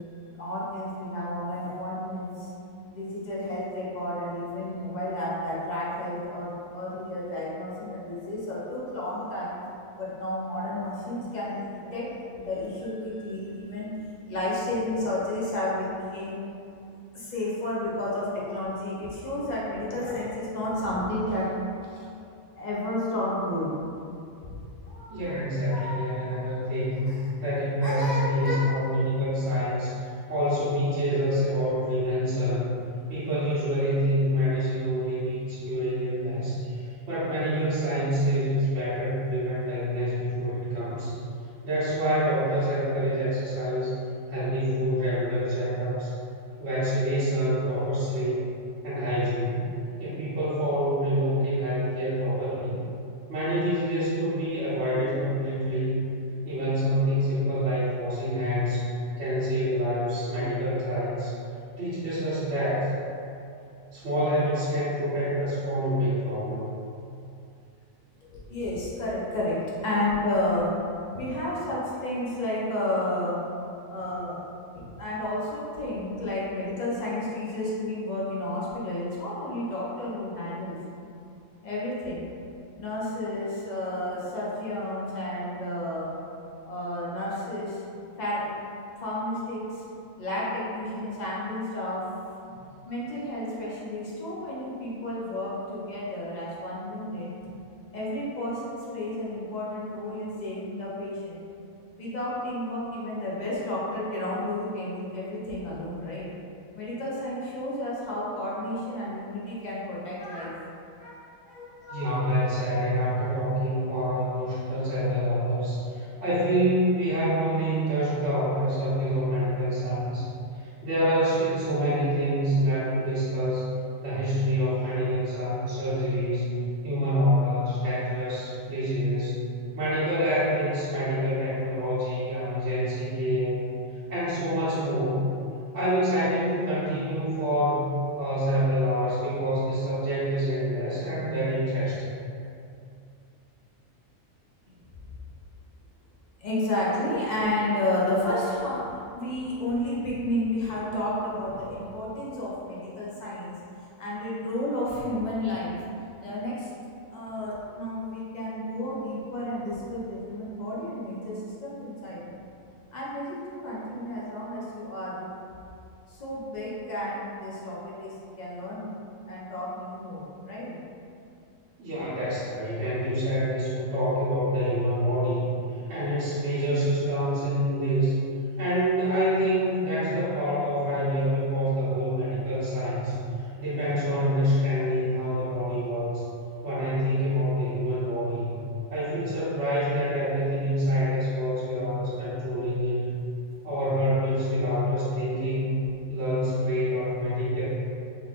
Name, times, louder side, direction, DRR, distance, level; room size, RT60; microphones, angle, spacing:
voice 1, 0.4-2.5 2.9-9.5 9.9-13.9 14.3-16.4 17.1-21.6 21.9-22.1 22.6-23.9 24.4-24.5 24.8-25.2 25.7-26.0 27.1-27.2 27.8-28.6 68.3-70.8 71.1-73.4 73.9-74.4 74.7-80.8 81.6-82.2 82.7-86.1 86.6-87.8 88.2-88.5 89.0-89.8 90.2-92.1 92.8-97.3 97.9-101.4 102.0-106.3 106.7-110.6 111.0-111.2 111.4-112.4 146.4-153.6 154.0-155.8 156.2-156.7 157.1-162.2 162.9-165.3 166.1-169.0 169.3-170.8, left 1 dB, 45° left, -7 dB, 0.6 m, -31 dB
voice 2, 25.1-30.0 30.3-32.7 33.1-36.8 37.1-41.2 41.6-43.9 44.3-46.1 46.6-48.4 48.8-49.6 50.0-52.8 53.3-56.0 56.4-58.9 59.2-61.4 61.8-62.9 63.9-66.7 111.9-120.3 120.6-123.7 124.0-126.6 126.8-133.7 134.1-135.2 135.7-142.1 171.8-175.5 175.9-178.2 178.6-186.2 186.6-188.5 188.9-193.2 193.6-195.7 196.1-197.6, equal, 55° right, -11 dB, 1.2 m, -26 dB
3.8 x 3.0 x 2.4 m, 2.5 s
omnidirectional pair, 1.5 m